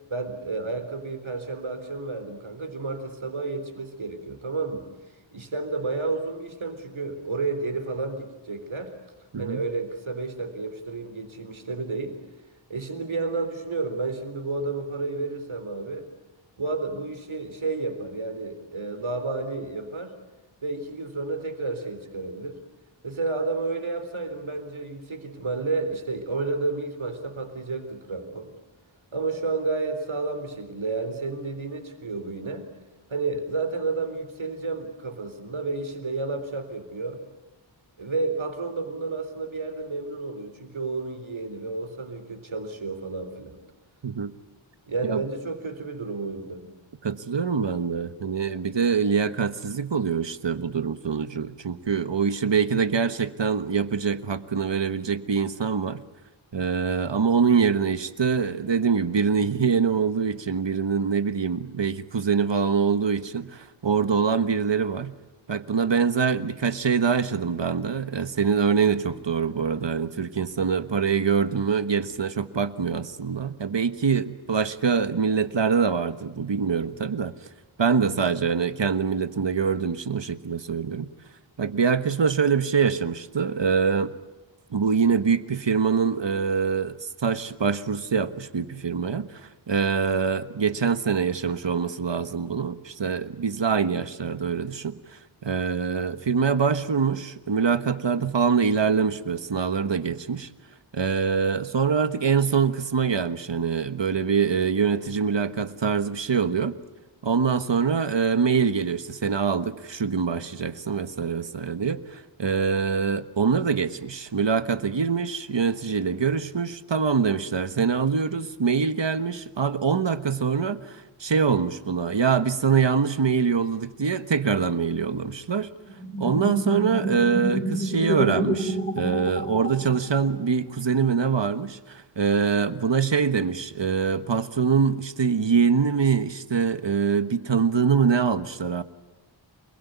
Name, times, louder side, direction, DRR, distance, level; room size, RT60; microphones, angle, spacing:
voice 1, 0.1-4.9 5.3-8.9 9.4-12.2 12.7-16.0 16.6-20.1 20.6-22.6 23.0-28.5 29.1-32.7 33.1-37.2 38.0-43.6 44.9-46.7, right 3 dB, 80° right, 7 dB, 4.0 m, -31 dB
voice 2, 44.0-44.3 45.0-45.2 47.0-56.0 56.5-65.1 65.5-77.3 77.8-81.1 81.6-84.1 84.7-100.5 100.9-106.7 107.2-125.7 126.2-138.8, right 6 dB, 65° right, 12 dB, 1.4 m, -24 dB
sound 1, 125.9-130.3, right 1 dB, 15° left, 3.0 m, -28 dB
29.0 x 21.0 x 9.5 m, 1.1 s
wide cardioid pair, 75°, 47 cm